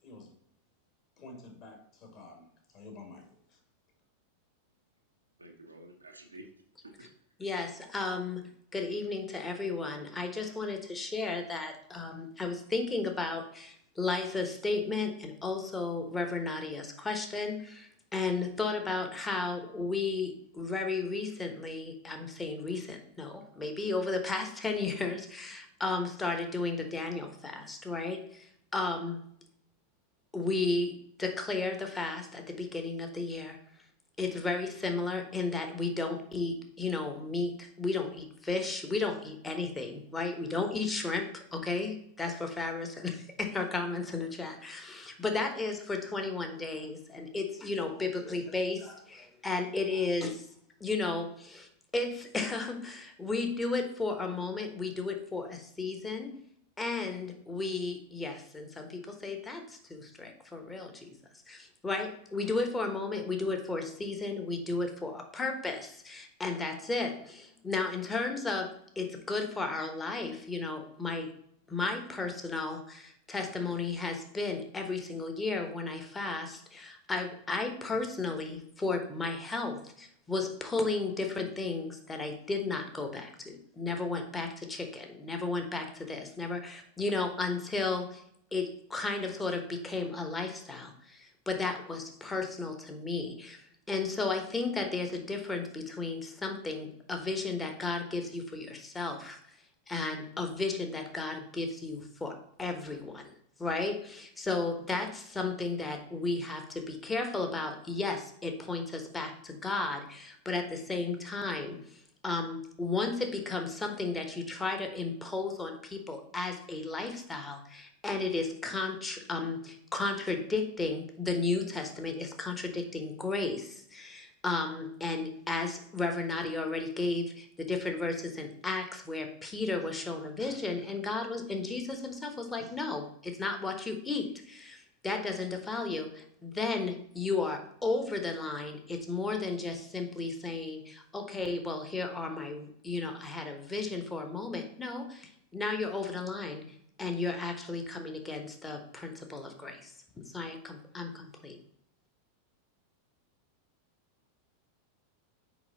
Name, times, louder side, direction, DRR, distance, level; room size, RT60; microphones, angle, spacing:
voice 1, 0.0-0.3 1.2-3.6, left 2 dB, 40° left, 2 dB, 2.0 m, -50 dB
voice 2, 5.4-6.5 6.8-7.1, right 1 dB, 80° right, 3 dB, 0.9 m, -50 dB
voice 3, 7.4-8.4 8.7-29.2 30.3-33.6 34.2-50.5 50.8-56.3 56.8-61.1 61.5-71.3 71.7-88.2 88.5-99.4 99.9-103.3 103.6-151.6, left 3 dB, 15° left, 4 dB, 1.1 m, -34 dB
6.0 x 5.0 x 4.0 m, 0.70 s
figure-of-eight pair, 90°, 0 cm